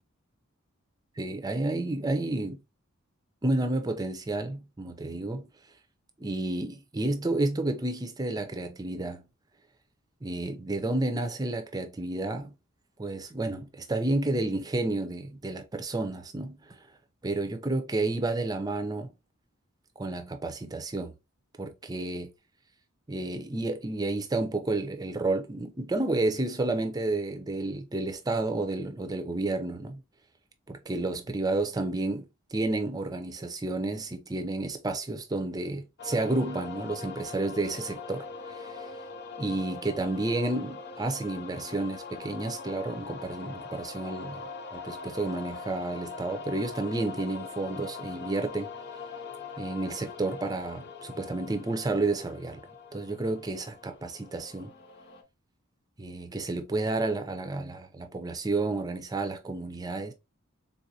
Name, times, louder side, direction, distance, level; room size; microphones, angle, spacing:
voice 1, 1.2-2.6 3.4-5.5 6.2-9.2 10.2-12.5 13.0-16.7 17.2-19.1 20.0-21.1 21.6-22.3 23.1-30.0 30.7-38.9 39.4-48.7 49.6-54.7 56.0-60.1, right 2 dB, 20° right, 0.5 m, -31 dB
sound 1, 36.0-55.2, left 5 dB, 50° left, 0.6 m, -42 dB
3.9 x 2.5 x 2.7 m
head